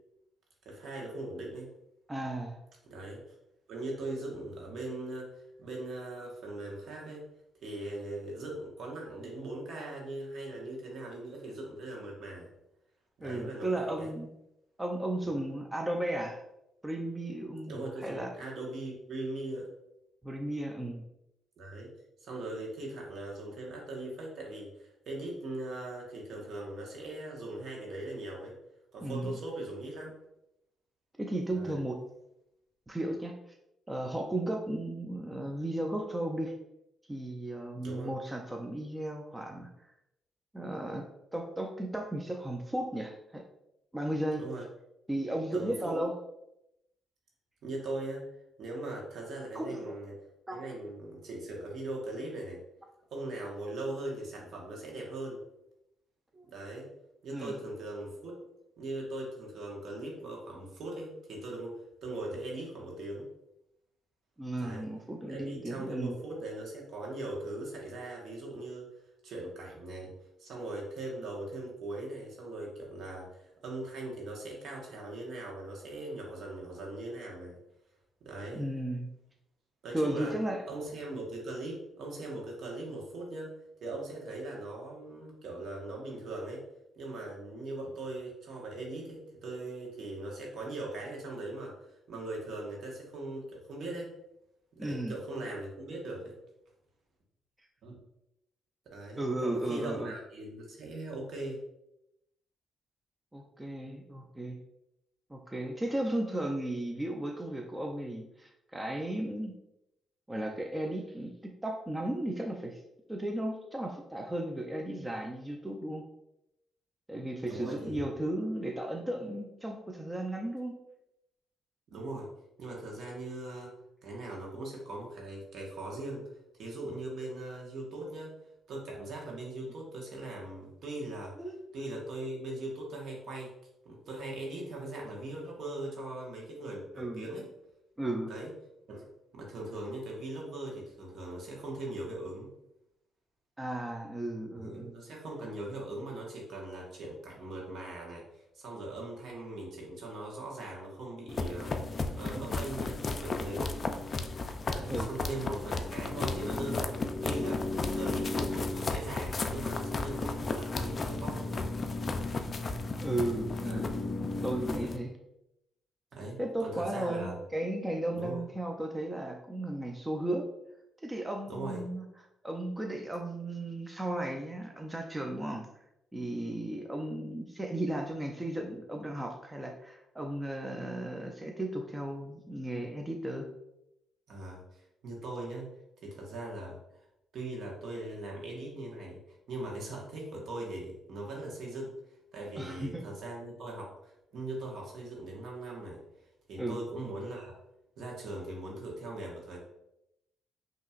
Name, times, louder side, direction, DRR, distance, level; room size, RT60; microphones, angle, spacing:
voice 1, 0.6-1.7 2.8-3.2 3.7-5.3 5.6-7.3 7.6-12.5 13.2-14.1 17.6-19.7 21.6-21.9 22.2-28.6 28.9-30.2 31.5-31.8 37.8-38.1 44.4-44.6 45.5-46.0 47.6-48.3 48.6-50.2 50.5-52.6 53.1-55.4 56.5-56.9 57.2-58.4 58.8-63.3 64.6-64.9 65.3-68.9 69.2-70.1 70.4-77.6 78.2-78.7 79.8-80.3 80.7-83.5 83.8-86.6 87.0-94.1 94.7-96.3 97.8-97.9 98.9-101.6 117.4-118.0 121.9-122.3 122.6-123.7 124.0-126.3 126.6-128.3 128.7-131.3 131.7-133.5 133.8-137.5 138.3-138.5 138.9-139.1 139.3-142.5 144.6-153.7 154.6-161.7 163.6-163.8 166.1-167.4 168.1-168.4 171.5-171.8 184.3-185.7 186.0-186.8 187.3-189.2 189.5-191.9 192.3-196.0 196.5-197.6 198.0-199.6, right 2 dB, 65° right, -1 dB, 1.3 m, -40 dB
voice 2, 2.1-2.6 13.2-14.3 14.8-16.4 16.8-18.3 20.2-21.0 29.0-29.4 31.2-32.0 32.9-33.3 33.9-36.5 37.1-39.7 40.5-41.0 41.3-43.4 43.9-44.4 45.1-46.1 49.5-50.0 50.5-50.6 56.3-56.5 57.3-57.6 64.4-66.1 78.5-79.1 79.9-80.6 94.8-95.1 99.2-100.1 103.3-104.6 105.3-109.5 110.3-112.8 113.1-116.0 117.1-120.8 131.4-131.6 137.0-137.3 138.0-138.3 143.6-144.9 154.9-155.1 163.0-163.9 164.4-165.1 166.4-170.5 171.0-172.0 172.4-175.7 176.1-183.5 192.6-193.0 196.6-196.8, right 1 dB, 15° right, 2 dB, 0.5 m, -35 dB
sound 1, 151.3-165.0, left 3 dB, 35° left, 0.4 m, -34 dB
5.6 x 2.9 x 2.4 m, 0.84 s
cardioid pair, 90°, 0 cm